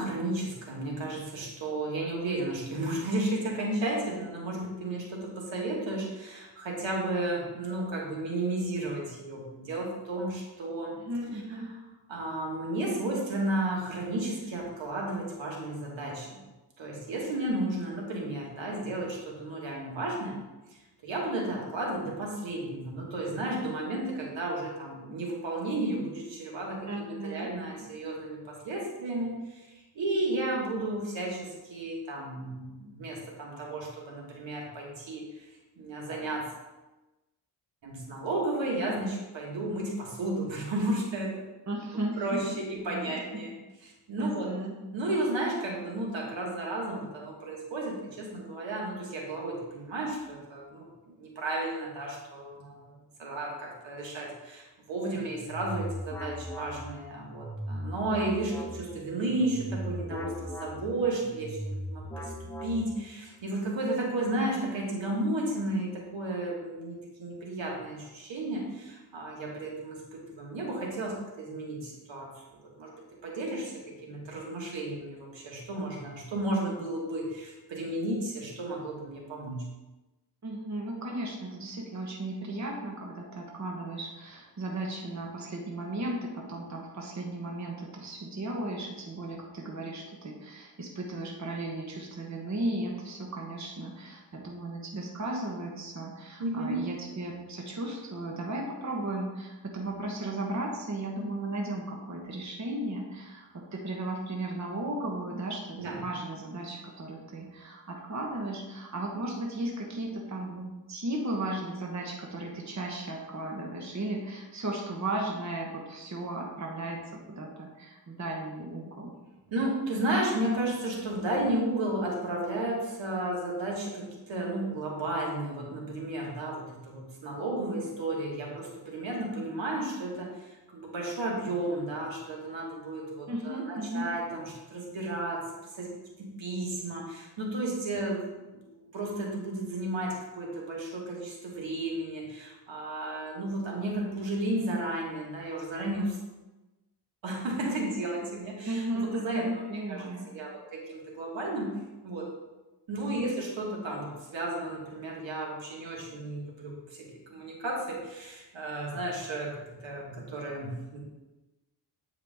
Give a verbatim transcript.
хроническое. Мне кажется, что я не уверена, что ее можно решить окончательно, но, может быть, ты мне что-то посоветуешь, хотя бы, ну, как бы минимизировать ее. Дело в том, что а, мне свойственно хронически откладывать важные задачи. То есть, если мне нужно, например, да, сделать что-то, ну, реально важное, то я буду это откладывать до последнего. Ну, то есть, знаешь, до момента, когда уже там невыполнение будет чревато какими-то реально серьезными последствиями. И я буду всячески там, вместо там, того, чтобы, например, пойти заняться с налоговой, я, значит, пойду мыть посуду, потому что это проще и понятнее. Ну вот. Ну и, знаешь, как бы, ну так, раз за разом вот оно происходит, и, честно говоря, ну, то есть я головой-то понимаю, что это, ну, неправильно, да, что сразу как-то решать вовремя и сразу эти задачи важные, вот. Но и видишь, вот чувство вины еще такое, недовольство собой, что я еще не могу поступить. И вот какое-то такое, знаешь, такая тягомотина и такое, такие неприятные ощущения а, я при этом испытываю. Мне бы хотелось как-то изменить ситуацию. Вот, может быть, ты поделишься какими-то размышлениями вообще, что можно, что можно было бы применить, что могло бы мне помочь? Мгм. Ну, конечно, это действительно очень неприятно, когда ты откладываешь задачи на последний момент, и потом там в последний момент это все делаешь, и тем более, как ты говоришь, что ты испытываешь параллельные чувства вины, и это все, конечно, я думаю, на тебе сказывается, а, и Мгм. я тебе сочувствую. Давай попробуем в этом вопросе разобраться, и я думаю, мы найдем какое-то решение. Вот ты привела в пример налоговую, да, что это Да. важная задача, которую ты откладываешь. А вот, может быть, есть какие-то там типы важных задач, которые ты чаще откладываешь, или все, что важное, вот все отправляется куда-то в дальний угол? Ну, ты знаешь, мне кажется, что в дальний угол отправляются задачи какие-то, ну, глобальные. Вот, например, да, вот это вот с налоговой историей. Я просто примерно понимаю, что это как бы большой объем, да, что это надо будет вот э, Мгм, мгм. начать там что-то разбираться, писать какие-то письма. Ну, то есть э, просто это будет занимать какое-то большое количество времени. А, ну вот, а мне как бы уже лень заранее, да, я уже заранее это делать мне. Мгм, Вот из-за мгм. этого, мне Понимаю. кажется, я вот каким-то глобальным. Вот. Ну, и если что-то там вот связано, например, я вообще не очень люблю всякие коммуникации, э, знаешь, э, как это, которые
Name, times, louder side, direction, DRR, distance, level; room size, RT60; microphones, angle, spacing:
voice 1, 0.0-10.9 11.5-11.6 12.1-16.4 16.8-20.4 20.7-29.7 30.0-35.4 35.8-36.5 37.8-41.5 42.2-43.5 44.1-44.5 44.9-62.3 62.6-72.9 73.2-79.6 96.4-96.8 105.8-106.0 119.5-135.5 135.8-135.9 136.2-146.2 147.2-150.1 150.3-151.7 152.0-152.3 152.9-161.0, right 1 dB, 80° right, -1 dB, 1.8 m, -33 dB
voice 2, 11.0-11.7 26.9-27.5 27.8-27.9 41.7-42.6 42.9-43.5 43.8-43.9 44.2-44.7 59.4-59.5 80.4-119.1 133.3-134.1 148.6-150.3 153.0-153.3, right 1 dB, 40° right, 0 dB, 1.2 m, -35 dB
sound 1, 55.1-63.2, equal, 5° left, 0.7 m, -38 dB
8.5 x 4.8 x 3.6 m, 1.1 s
cardioid pair, 85°, 44 cm